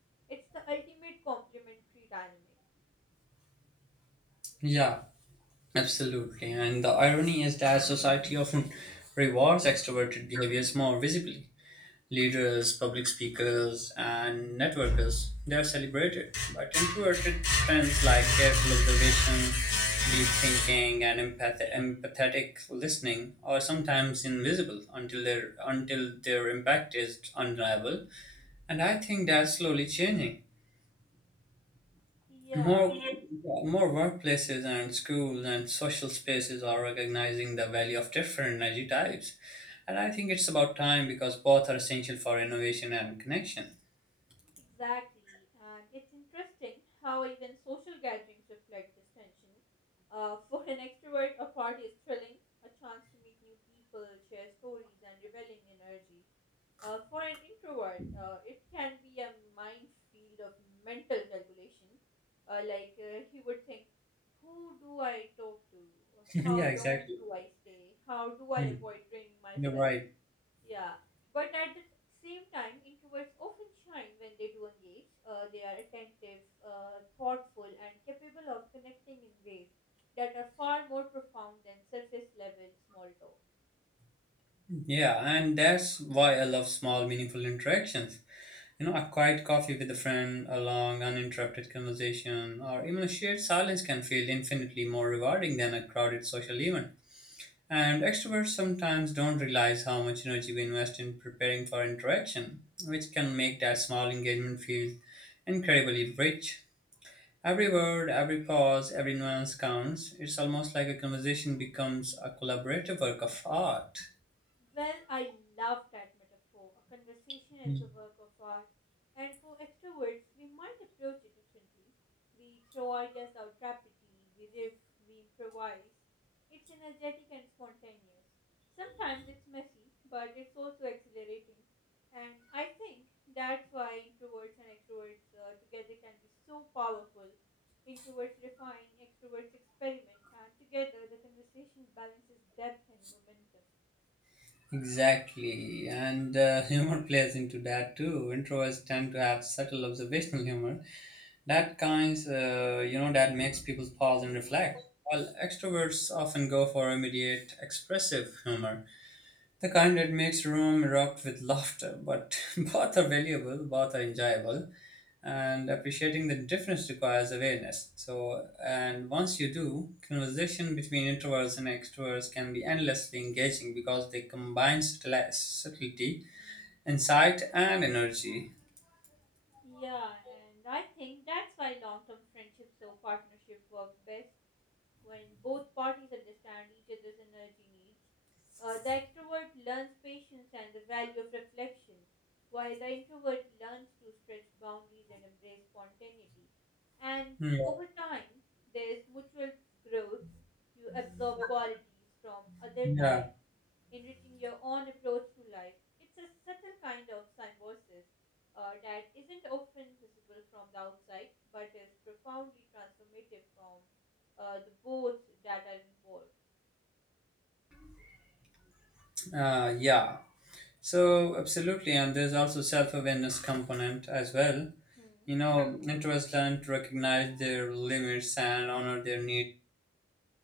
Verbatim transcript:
It's the ultimate complementary dynamic. Yeah, absolutely. And the irony is that society often rewards extroverted behaviors more visibly. Leaders, public speakers, and networkers, they are celebrated. But introverted trends like careful observation, deep thinking, and empath- empathetic listening are sometimes invisible until their until their impact is undeniable. And I think that's slowly changing. Yeah, More, more workplaces and schools and social spaces are recognizing the value of different energy types. And I think it's about time because both are essential for innovation and connection. exactly. And it's interesting how even social gatherings reflect this tension. Uh, for an extrovert, a party is thrilling, a chance to meet new people, share stories, and reveling energy. Uh, for an introvert, uh, it can be a minefield of mental calculation. Uh, like uh, he would think, who do I talk to? How Yeah, long exactly. do I stay? How do I Hmm. avoid draining You're myself? right. Yeah, but at the same time, introverts often shine when they do engage. Uh, they are attentive, uh, thoughtful, and capable of connecting in ways that are far more profound than surface level small talk. Yeah, and that's why I love small, meaningful interactions. You know, a quiet coffee with a friend, a long, uninterrupted conversation, or even a shared silence can feel infinitely more rewarding than a crowded social event. And extroverts sometimes don't realize how much energy we invest in preparing for interaction, which can make that small engagement feel incredibly rich. Every word, every pause, every nuance counts. It's almost like a conversation becomes a collaborative work of art. Well, I love that metaphor. A conversation as a work of art. And for extroverts, we might approach it differently. We throw ideas out rapidly, we riff, we improvise. It's energetic and spontaneous. Sometimes it's messy, but it's also exhilarating. And I think that's why introverts and extroverts uh, together can be so powerful. Introverts refine, extroverts experiment, and together the conversation balances depth and momentum. Exactly, and uh, humor plays into that too. Introverts tend to have subtle observational humor that kinds, uh, you know, that makes people pause and reflect. While extroverts often go for immediate, expressive humor, the kind that makes room erupt with laughter. But both are valuable, both are enjoyable, and appreciating the difference requires awareness. So, and once you do, conversation between introverts and extroverts can be endlessly engaging because they combine subtile- subtlety, insight, and energy. Yeah, and I think that's why long term friendships or partnership work best when both parties understand each other's energy needs. Uh, the extrovert learns patience and the value of reflection, while the introvert learns to stretch boundaries and embrace spontaneity. And Hmm. over time, there is mutual growth. You absorb qualities from other Yeah. types, enriching your own approach to life. It's a subtle kind of symbiosis uh, that isn't often visible from the outside, but is profoundly transformative from uh, the both that are involved. Uh, yeah. So absolutely, and there's also self-awareness component as well. Hmm. You know, introverts learn to recognize their limits and honor their need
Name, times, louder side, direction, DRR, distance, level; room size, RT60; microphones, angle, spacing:
voice 1, 0.3-2.4 32.3-32.9 44.8-45.8 46.1-48.4 48.7-48.8 49.2-49.5 50.1-52.4 52.8-56.2 56.8-59.9 60.1-61.7 62.5-63.8 64.4-69.9 70.6-71.0 71.3-71.7 72.2-79.6 80.2-83.4 114.7-116.1 116.5-118.6 119.2-121.1 122.4-123.8 124.4-124.7 125.1-125.9 126.7-128.0 128.8-129.6 130.1-131.4 132.1-133.0 133.4-136.1 136.5-137.3 137.9-139.4 139.8-142.2 142.6-142.7 143.1-143.4 154.2-154.3 179.6-182.5 182.8-184.2 185.0-187.9 188.6-191.7 192.5-196.2 197.0-197.4 197.6-198.4 198.7-199.5 199.8-200.2 200.8-201.8 202.2-203.2 203.9-205.7 206.2-208.0 208.5-210.0 210.3-211.3 211.5-211.9 212.2-213.8 214.4-215.2 215.4-215.8 216.0-216.3 225.0-225.2, left 2 dB, 25° left, 2 dB, 0.8 m, -42 dB
voice 2, 4.6-5.0 5.7-28.3 28.7-30.3 32.5-33.1 33.4-43.7 66.3-67.0 68.6-68.7 69.6-70.0 84.7-96.8 97.2-102.5 102.8-106.6 107.0-107.1 107.4-114.1 117.6-117.9 144.7-159.2 159.6-178.5 179.7-179.8 197.4-197.7 201.4-201.5 202.8-203.2 219.3-220.2 220.5-224.7 225.3-229.4, left 1 dB, 5° right, 0 dB, 1.7 m, -31 dB
sound 1, 14.8-15.6 16.1-21.1, left 2 dB, 65° left, 1.7 m, -28 dB
5.8 x 4.1 x 5.8 m, 0.29 s
head